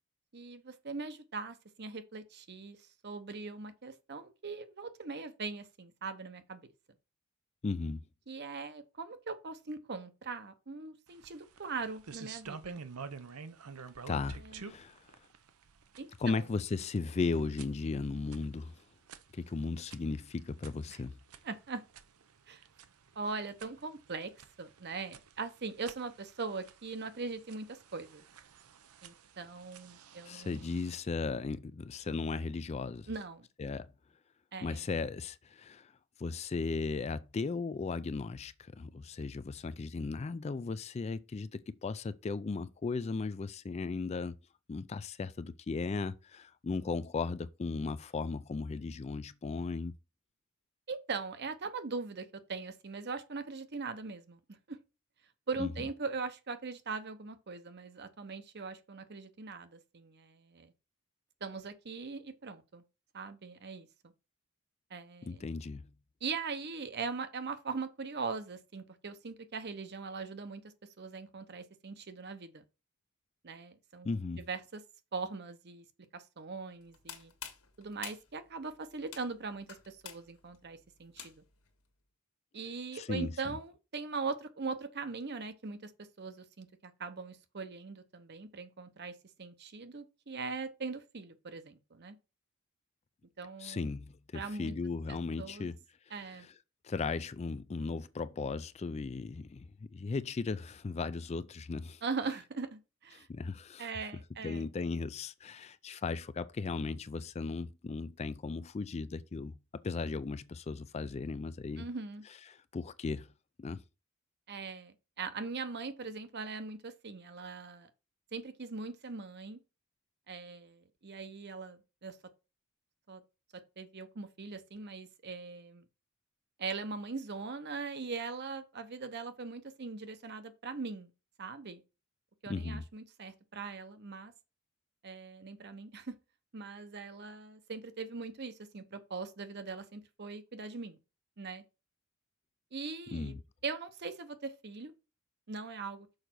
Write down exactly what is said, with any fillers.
que você me ajudasse, assim, a refletir sobre uma questão que volta e meia vem, assim, sabe, na minha cabeça. Mhm. Que é como que eu posso encontrar um sentido claro This na is minha vida. stomping in mud and rain under umbrella. Tá. Take Eh, two. Como é que então, você se vê hoje em dia no mundo? O que que o mundo significa pra você? olha, tão complexo, né. Assim, eu sou uma pessoa que não acredita em muitas coisas, então eu Você não diz, eh, em você não é religiosa, não. você é mas É. você é s você é ateu ou agnóstica? Ou seja, você não acredita em nada ou você acredita que possa ter alguma coisa, mas você ainda não tá certa do que é, não concorda com uma forma como religiões põem? Então, é até uma dúvida que eu tenho, assim, mas eu acho que eu não acredito em nada mesmo. Por um Uhum. tempo eu acho que eu acreditava em alguma coisa, mas atualmente eu acho que eu não acredito em nada, assim, eh, estamos aqui e pronto, sabe, é isso. Eh, Entendi. e aí é uma é uma forma curiosa, assim, porque eu sinto que a religião ela ajuda muito as pessoas a encontrar esse sentido na vida, né, são Uhum. diversas formas e explicações e tudo mais que acaba facilitando para muitas pessoas encontrar esse sentido. E ou Sim, sim. então tem uma outro um outro caminho, né, que muitas pessoas eu sinto que acabam escolhendo também para encontrar esse sentido, que é tendo filho, por exemplo, né. Então, Sim, ter para muitas filho realmente pessoas é, traz um um novo propósito e e retira vários outros, né. aham. Né. É, Tem é. tem isso. Te faz focar, porque realmente você não não tem como fugir daquilo. Apesar de algumas pessoas o fazerem, mas aí Uhum. por quê, né? É. A a minha mãe, por exemplo, ela é muito assim, ela sempre quis muito ser mãe, eh, e aí ela eu só só só teve eu como filha, assim, mas, eh, ela é uma mãezona e ela a vida dela foi muito, assim, direcionada pra mim, sabe. O que eu nem Uhum. acho muito certo pra ela, mas, eh, nem pra mim, mas ela sempre teve muito isso, assim, o propósito da vida dela sempre foi cuidar de mim, né. E Hum. eu não sei se eu vou ter filho, não é algo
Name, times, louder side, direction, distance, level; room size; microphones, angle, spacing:
voice 1, 0.3-6.6 8.3-12.8 14.4-14.6 16.0-16.4 20.9-21.0 21.4-21.8 22.5-22.6 23.2-24.3 24.6-28.2 29.0-30.7 33.1-33.5 34.5-34.8 50.9-54.4 54.7-54.8 55.5-60.7 61.4-62.8 63.1-63.9 64.9-65.4 66.2-70.6 71.0-72.6 73.4-74.1 74.5-74.8 75.1-75.8 76.1-77.3 77.8-81.4 82.5-92.2 93.4-93.9 94.3-94.7 95.1-95.7 96.1-96.5 102.0-103.3 103.8-104.7 111.8-112.2 114.5-117.9 118.3-119.6 120.3-122.2 123.1-123.2 123.5-125.8 126.6-131.1 131.4-131.8 132.4-134.3 135.0-136.1 136.5-141.0 141.4-141.6 142.7-143.3 143.6-144.9 145.5-146.1, right 4 dB, 50° right, 0.8 m, -41 dB
voice 2, 7.6-8.0 14.1-15.2 16.2-18.8 19.3-21.2 30.3-33.1 33.6-33.9 34.6-35.9 36.2-44.4 44.7-49.9 55.6-55.7 65.2-65.9 74.0-74.4 82.9-83.3 93.6-95.8 96.1-96.5 96.8-102.0 103.1-103.9 104.4-111.9 112.5-113.3 113.6-113.8 132.5-132.8 143.1-143.4, left 4 dB, 30° left, 0.3 m, -36 dB
sound 1, 11.1-31.0, right 5 dB, 90° right, 0.7 m, -51 dB
sound 2, 76.8-81.7, left 9 dB, 75° left, 1.5 m, -49 dB
6.5 x 5.1 x 4.5 m
head